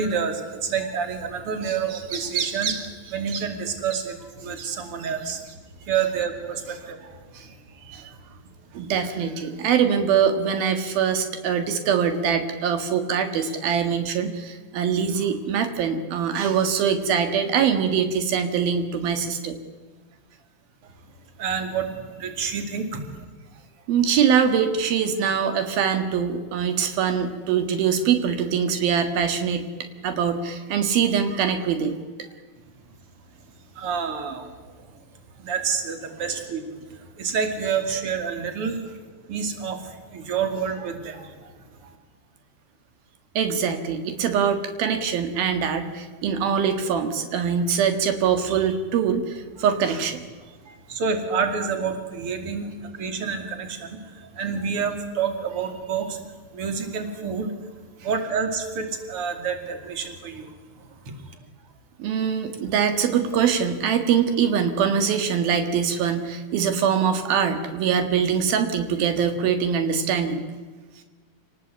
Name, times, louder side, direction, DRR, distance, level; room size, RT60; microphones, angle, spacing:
voice 1, 0.0-7.0 8.0-8.2 20.8-20.9 21.4-23.2 33.7-34.8 35.4-38.8 39.3-41.9 50.6-56.2 56.5-57.5 58.0-60.5 61.0-61.3, right 6 dB, 40° right, 5 dB, 3.3 m, -28 dB
voice 2, 8.7-19.6 23.9-29.7 30.0-31.9 43.4-50.2 62.0-70.4, right 7 dB, 85° right, 7 dB, 3.5 m, -23 dB
28.0 x 19.0 x 8.2 m, 1.4 s
omnidirectional pair, 4.1 m